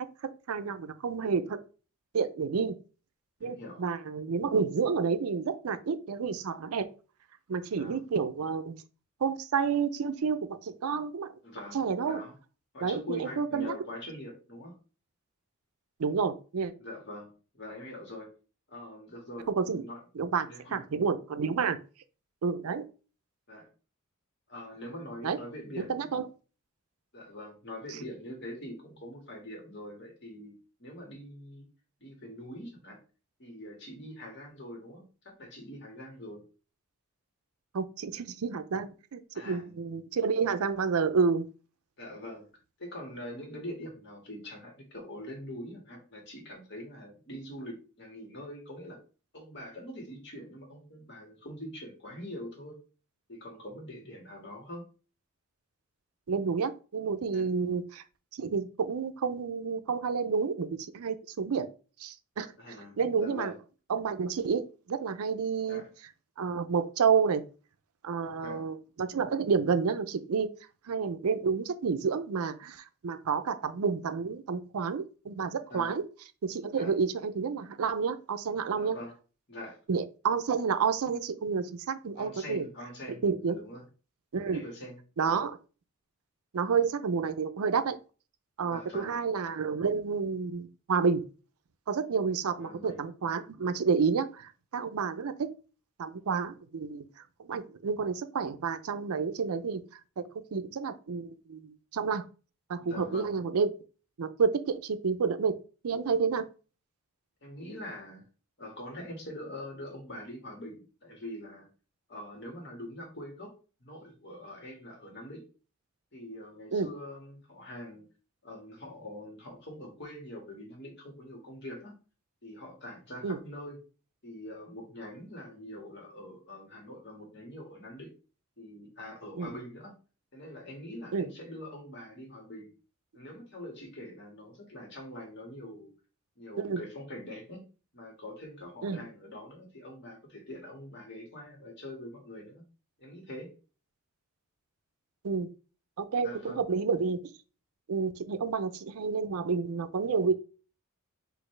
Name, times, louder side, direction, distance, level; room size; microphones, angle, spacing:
voice 1, 0.5-1.6 2.1-2.7 3.4-6.9 7.5-8.8 9.2-11.3 11.7-12.2 12.8-13.7 16.0-16.7 19.6-19.8 20.2-21.8 22.4-22.9 25.2-25.4 25.8-26.2 37.7-41.5 56.3-58.0 58.3-61.7 62.0-62.5 63.0-63.5 63.9-64.6 64.9-65.8 66.4-67.4 68.0-70.5 70.9-76.0 76.4-79.0 79.9-82.7 83.2-83.6 84.3-84.6 85.2-85.6 86.5-88.0 88.6-91.2 91.9-95.5 96.0-97.0 97.4-99.8 100.2-100.3 100.5-102.2 102.7-103.7 104.2-105.5 105.8-106.5 116.7-116.9 123.2-123.4 129.4-129.5 131.1-131.3 136.6-136.8 138.8-139.0 145.2-145.5 146.0-147.2 147.9-150.3, right 5 dB, 80° right, 0.5 m, -30 dB
voice 2, 3.4-3.8 7.8-8.0 11.4-11.8 12.1-12.4 12.7-14.7 16.8-18.3 18.7-20.0 20.4-20.8 23.5-23.7 24.5-26.1 27.1-31.7 32.0-33.0 33.4-36.4 39.3-39.7 42.0-42.4 42.8-49.0 49.3-52.8 53.3-54.9 57.3-57.5 62.6-63.5 65.7-65.9 68.4-68.7 75.7-75.9 76.8-76.9 78.7-79.2 79.5-79.8 82.2-83.8 84.5-85.0 85.3-85.4 88.7-89.1 92.6-93.0 102.8-103.3 107.4-108.2 108.6-111.7 112.1-113.5 113.8-115.4 116.1-118.0 118.4-121.9 122.4-123.8 124.2-128.1 128.6-129.9 130.3-132.7 133.1-135.9 136.4-137.7 137.9-142.6 143.0-143.6 146.2-146.6, left 1 dB, 50° left, 1.6 m, -44 dB
6.3 x 2.6 x 3.2 m
head